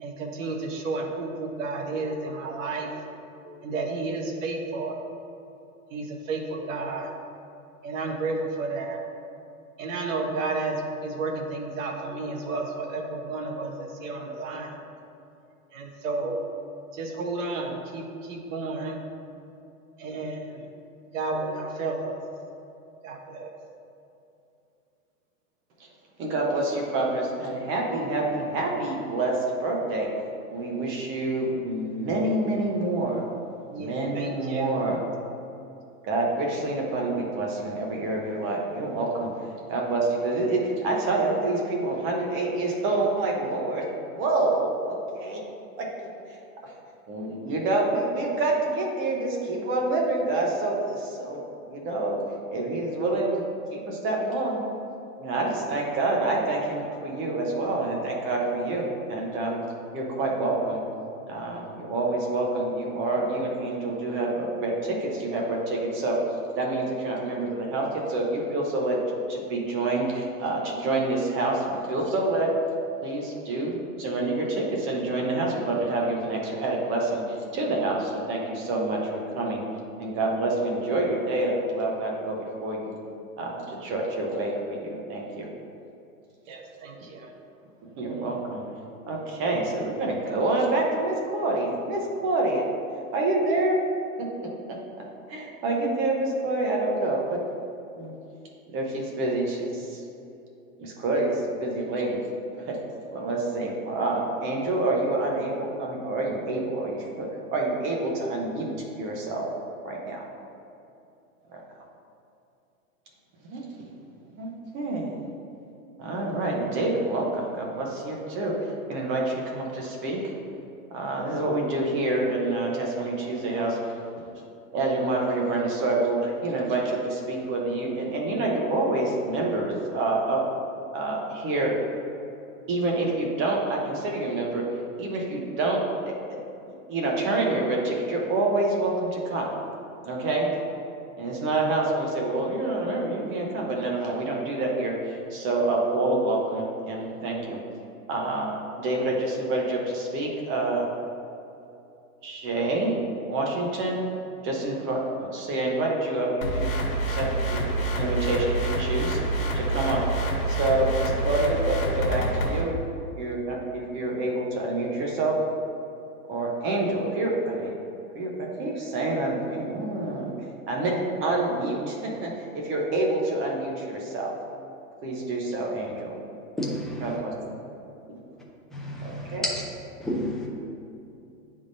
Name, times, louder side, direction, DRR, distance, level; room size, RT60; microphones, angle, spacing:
voice 1, 0.0-2.9 3.4-5.0 5.9-7.1 7.8-9.0 9.8-14.8 15.7-16.4 16.9-19.0 20.0-20.7 21.1-22.2 23.0-23.5 33.7-34.8 86.5-87.3, right 3 dB, 60° right, 2 dB, 1.1 m, -32 dB
voice 2, 26.2-30.1 30.5-33.2 33.8-35.0 36.0-39.3 39.7-45.4 45.8-45.9 46.6-46.7 47.1-51.4 51.7-52.2 52.5-53.4 53.7-54.6 55.2-59.6 59.9-60.8 61.3-66.2 66.6-69.0 69.3-72.5 73.0-79.1 79.4-79.6 80.0-82.9 83.4-85.5 88.0-88.6 89.1-92.6 93.1-93.8 94.2-94.3 95.3-97.4 98.0-98.1 98.7-100.0 100.8-102.2 102.7-102.8 103.1-108.7 109.0-109.4 109.8-110.2 111.5-111.6 113.4-113.6 114.3-115.2 116.0-118.5 118.9-120.3 120.9-123.9 124.7-130.5 130.9-131.7 132.7-134.6 135.0-135.8 136.9-139.5 140.0-140.5 141.2-147.6 148.1-150.8 152.2-152.9 153.3-154.0 154.4-156.7 157.1-157.6 158.0-159.2 159.5-160.0 160.5-162.7 163.2-165.4 166.3-167.7 168.1-170.3 170.7-174.3 175.0-176.1 177.0-177.5 179.0-179.5, right 2 dB, 30° right, -1 dB, 0.9 m, -27 dB
sound 1, 156.4-162.6, right 2 dB, 70° left, 1.2 m, -27 dB
voice 3, 176.6-177.0 178.7-179.6 180.0-180.5, equal, ahead, -5 dB, 0.5 m, -30 dB
9.6 x 3.7 x 2.6 m, 2.7 s
hypercardioid pair, 140°, 43 cm